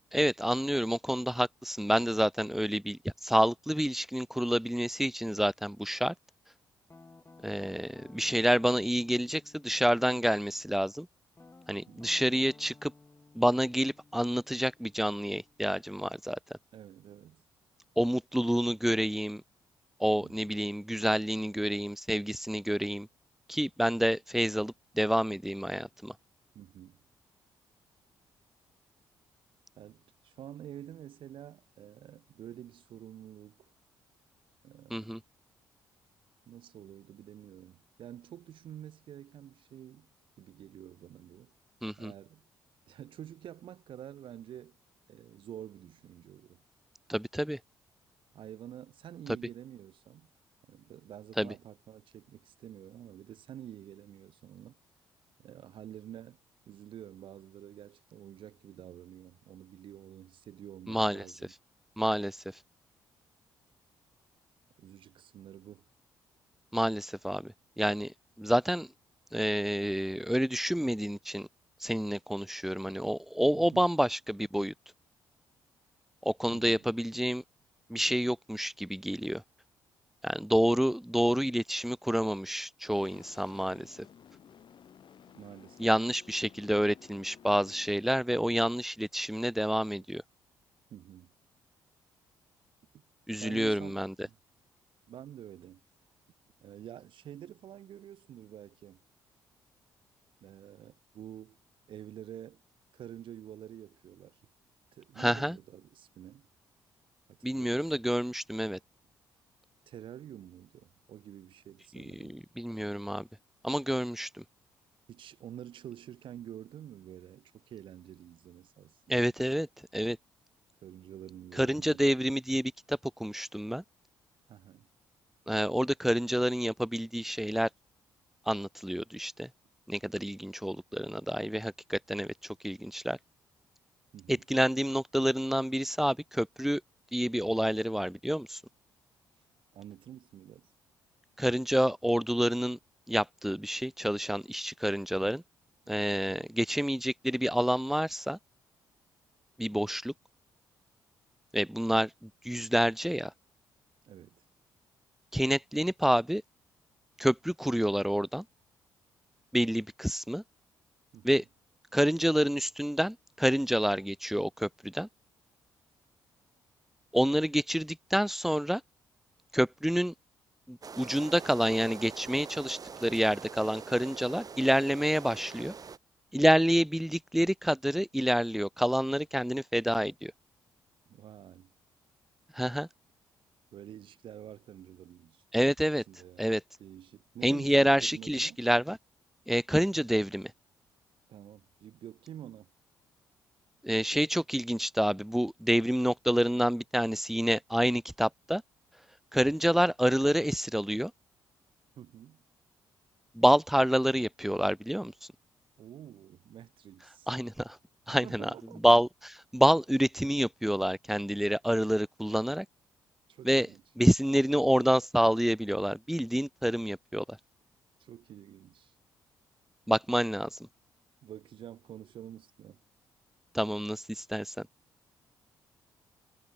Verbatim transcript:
Evet, anlıyorum, o konuda haklısın. Ben de zaten öyle bir ya, sağlıklı bir ilişkinin kurulabilmesi için zaten bu şart. Ee, bir şeyler bana iyi gelecekse dışarıdan gelmesi lazım. Hani dışarıya çıkıp bana gelip anlatacak bir canlıya ihtiyacım var zaten. Evet, evet. O mutluluğunu göreyim, o ne bileyim güzelliğini göreyim, sevgisini göreyim ki ben de feyz alıp devam edeyim hayatıma. Hı hı. Yani şu an evde mesela e, böyle bir sorumluluk e, Hı hı. nasıl olurdu bilemiyorum. Yani çok düşünülmesi gereken bir şey gibi geliyor bana bu. Hı hı. Eğer çocuk yapmak kadar bence e, zor bir düşünce bu. Tabii tabii. Hayvana sen iyi Tabii gelemiyorsan, hani b- ben zaten tabii. apartmana çekmek istemiyorum ama bir de sen iyi gelemiyorsan ona, e, hallerine üzülüyorum. Bazıları gerçekten oyuncak gibi davranıyor. Onu biliyor, onu hissediyor olması lazım. Maalesef. Maalesef. Üzücü kısımları bu. Maalesef abi. Yani zaten eee, öyle düşünmediğin için seninle konuşuyorum. Hani o, o, o bambaşka bir boyut. O konuda yapabileceğim bir şey yokmuş gibi geliyor. Yani doğru doğru iletişimi kuramamış çoğu insan maalesef. Maalesef. Yanlış bir şekilde öğretilmiş bazı şeyler ve o yanlış iletişimine devam ediyor. Hı hı. Ben Üzülüyorum mesela ben de. ben de öyle. E, ya şeyleri falan görüyorsundur belki. E, bu evlere karınca yuvaları yapıyorlar. Te- Hı ne hı. deniyordu adı ismine? Hatırlıyor Bilmiyorum da musun? görmüştüm, evet. Teraryum muydu? O gibi bir şeydi sanırım. Ee, Bilmiyorum abi. Ama görmüştüm. Hiç onları çalışırken gördün mü böyle? Çok eğlenceli izlemesi aslında. Evet evet evet. Karıncaların Karınca yuvalarını. Devrimi diye bir kitap okumuştum ben. Hı hı. Ee, orada karıncaların yapabildiği şeyler anlatılıyordu işte. Ne kadar ilginç olduklarına dair ve hakikaten evet çok ilginçler. Hı hı. Etkilendiğim noktalarından birisi abi köprü diye bir olayları var, biliyor musun? Anlatır mısın biraz? Karınca ordularının yaptığı bir şey, çalışan işçi karıncaların. Ee, geçemeyecekleri bir alan varsa, bir boşluk ve bunlar yüzlerce ya, Evet. kenetlenip abi köprü kuruyorlar oradan belli bir kısmı Hı hı. ve karıncaların üstünden karıncalar geçiyor o köprüden. Onları geçirdikten sonra köprünün ucunda kalan, yani geçmeye çalıştıkları yerde kalan karıncalar ilerlemeye başlıyor. İlerleyebildikleri kadarı ilerliyor. Kalanları kendini feda ediyor. Vay. Böyle ilişkiler var karıncaların iç- Evet evet içinde ya. evet. Değişik. Ne Hem demiştin kitabın hiyerarşik adına? ilişkiler var. E, karınca devrimi. Tamam. Bir bakayım ona. E, şey çok ilginçti abi. Bu devrim noktalarından bir tanesi yine aynı kitapta. Karıncalar arıları esir alıyor. Hı hı. Bal tarlaları yapıyorlar, biliyor musun? Oo, Matrix. Aynen abi. Aynen abi. Bal bal üretimi yapıyorlar kendileri arıları kullanarak Çok ve ilginç. besinlerini oradan sağlayabiliyorlar. Bildiğin tarım yapıyorlar. Çok ilginç. Bakman lazım. Bakacağım, konuşalım üstüne. Tamam, nasıl istersen.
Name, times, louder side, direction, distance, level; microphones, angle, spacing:
voice 1, 0.1-6.1 7.4-11.1 11.7-12.9 13.3-16.4 18.0-19.4 20.0-23.1 23.5-26.1 34.9-35.2 41.8-42.1 47.1-47.6 51.4-51.5 60.9-61.2 62.0-62.4 66.7-68.9 69.3-71.5 71.8-74.7 76.2-77.4 77.9-79.4 80.2-84.0 85.8-90.2 93.3-94.1 105.2-105.6 107.4-108.8 112.0-113.2 113.6-114.4 119.1-119.7 119.9-120.2 121.6-123.8 125.5-127.7 128.5-129.5 129.9-133.2 134.3-136.8 137.1-138.6 141.4-142.8 143.1-145.4 145.9-148.4 149.6-150.1 151.5-153.3 155.3-156.4 157.2-158.4 159.5-160.4 161.2-161.4 161.9-165.1 167.1-168.8 169.5-170.1 170.7-175.7 176.3-180.3 182.5-182.9 185.5-186.0 186.4-186.6 187.4-189.0 189.5-190.5 193.8-198.6 199.3-201.1 203.3-205.1 207.3-207.8 208.1-208.5 208.8-212.7 213.4-213.7 214.0-217.4 219.9-220.6 223.5-224.5, equal, 5° right, 0.6 m, -28 dB
Guitar, 6.9-10.7 11.3-16.1, left 3 dB, 25° left, 6.1 m, -57 dB
voice 2, 11.7-12.1 16.7-17.4 20.2-20.5 26.5-27.0 29.8-33.7 34.6-35.2 36.5-40.1 40.4-41.5 42.0-42.5 42.9-44.8 45.1-46.6 48.3-50.3 50.7-54.8 55.4-56.4 56.7-61.5 64.8-65.8 73.6-73.9 76.5-76.8 85.3-85.9 90.9-91.3 92.9-93.0 93.4-94.4 95.1-95.8 96.6-99.0 100.4-101.6 101.9-102.6 102.9-104.4 104.9-106.5 107.3-107.8 109.9-112.4 115.1-119.3 120.8-122.1 124.5-124.9 134.1-134.4 139.7-140.7 154.0-154.4 161.1-161.4 181.1-181.7 183.7-185.4 186.1-186.5 186.8-188.6 191.3-192.7 202.0-202.4 205.8-207.3 208.2-208.8 213.3-213.8 218.0-218.9 221.2-222.8, right 11 dB, 65° right, 1.1 m, -48 dB
sound 1, 82.9-87.9, left 8 dB, 60° left, 1.9 m, -56 dB
sound 2, 170.8-176.0, right 5 dB, 40° right, 1.2 m, -44 dB
hypercardioid pair, 50°, 9 cm